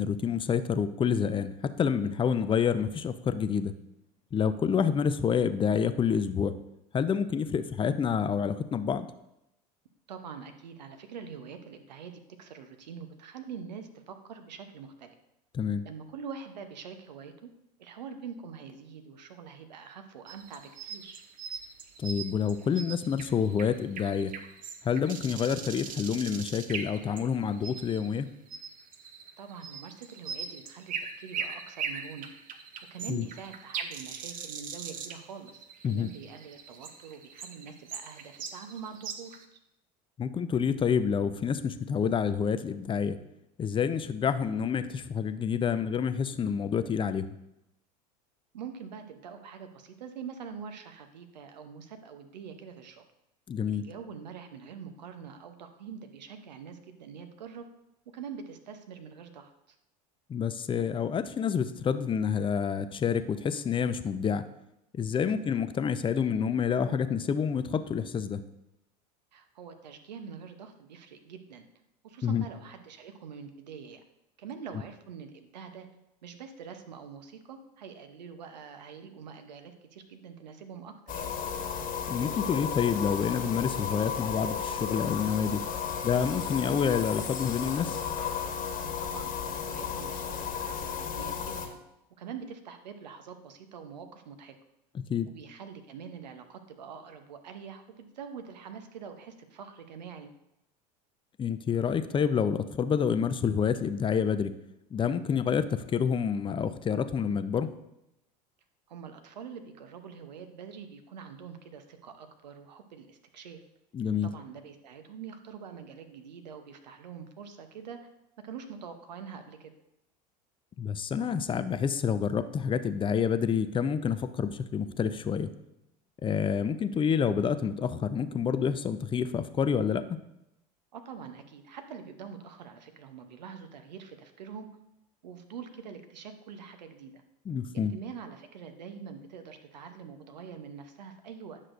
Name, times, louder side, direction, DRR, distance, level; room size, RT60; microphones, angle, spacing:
voice 1, 0.0-3.7 4.3-6.5 6.9-9.1 15.5-15.8 22.0-24.3 24.8-28.3 33.1-33.2 35.8-36.1 40.2-43.2 43.6-47.3 53.5-53.8 60.3-64.4 65.0-68.4 72.2-72.4 82.1-85.6 86.0-88.0 95.1-95.3 101.4-104.5 104.9-107.7 113.9-114.3 120.8-125.5 126.2-130.1 137.5-137.9, left 7 dB, 25° left, 11 dB, 0.5 m, -28 dB
voice 2, 10.1-15.1 15.8-17.5 17.8-21.2 29.4-32.3 32.9-39.6 48.5-53.0 53.7-57.7 58.1-59.8 65.2-65.4 69.3-71.7 72.0-74.0 74.4-75.9 76.2-81.2 89.0-91.8 92.2-94.5 95.2-100.3 108.9-113.6 114.2-118.0 118.4-119.7 130.9-134.7 135.2-137.2 137.7-141.6, right 6 dB, 85° right, 7 dB, 0.9 m, -45 dB
sound 1, 20.3-28.1 28.5-39.5, right 6 dB, 40° right, 0.8 m, -40 dB
sound 2, 81.1-91.7, left 7 dB, 40° left, 1.2 m, -34 dB
9.8 x 6.3 x 2.6 m, 0.86 s
hypercardioid pair, 85°, 21 cm